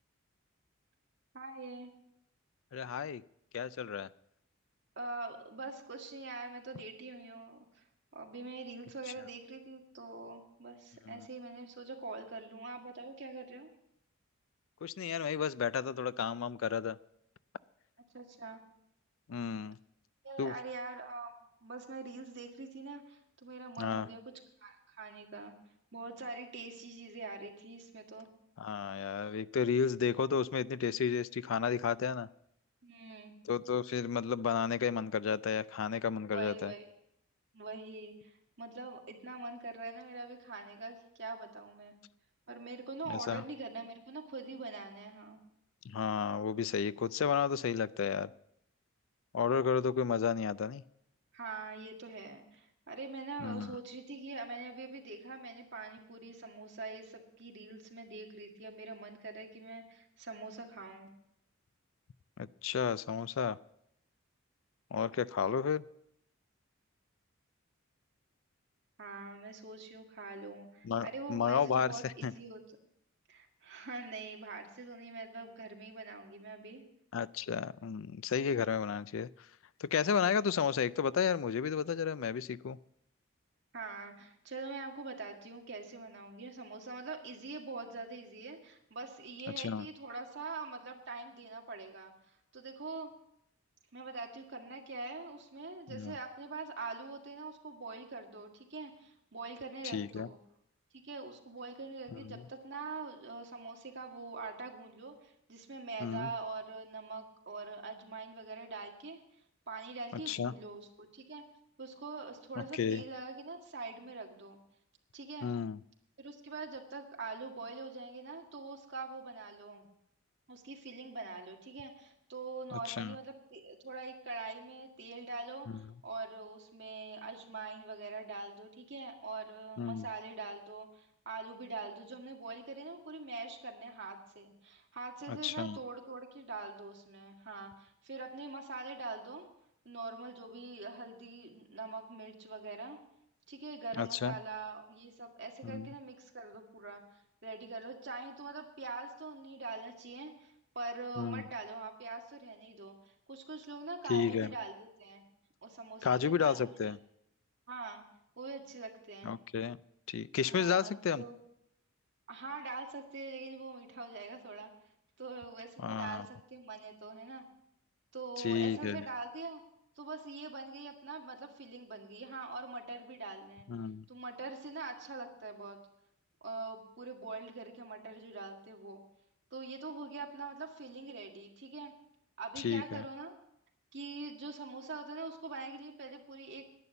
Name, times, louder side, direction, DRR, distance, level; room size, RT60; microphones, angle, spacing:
voice 1, 1.3-1.9 5.0-7.8 8.1-13.7 18.1-18.6 20.2-24.3 24.6-25.5 25.9-28.3 32.8-33.3 36.3-36.9 37.5-42.0 42.5-45.4 51.3-61.1 69.0-72.6 73.3-76.8 83.7-92.1 92.5-93.1 93.9-100.4 101.0-109.2 109.7-111.4 111.8-114.6 115.1-115.5 116.2-119.9 120.5-139.5 139.9-143.0 143.5-147.0 147.4-155.2 155.6-156.8 157.7-158.0 158.4-159.3 160.4-161.4 162.3-164.7 165.2-167.4 168.1-169.6 170.0-173.7 174.1-175.8 176.4-179.0 179.5-181.9 182.4-183.4 183.9-186.7, right 3 dB, 55° right, 2 dB, 1.9 m, -44 dB
voice 2, 2.7-3.2 3.5-4.1 11.1-11.3 14.8-17.0 19.3-19.8 20.4-20.5 23.8-24.1 28.6-32.3 33.5-36.7 43.1-43.4 45.9-48.3 49.3-50.8 53.4-53.7 62.4-63.6 64.9-65.8 70.8-72.3 77.1-79.3 79.8-82.8 89.6-89.9 95.9-96.1 99.8-100.3 102.1-102.4 106.0-106.3 110.3-110.5 112.6-113.0 115.4-115.8 122.7-123.1 129.8-130.1 135.3-135.8 144.0-144.3 145.6-145.9 151.2-151.4 154.1-154.5 156.0-157.0 159.2-159.8 160.1-161.2 165.8-166.3 168.4-169.0 173.7-174.0 182.6-183.0, left 7 dB, 70° left, 19 dB, 0.4 m, -32 dB
11.0 x 10.0 x 6.9 m, 0.75 s
head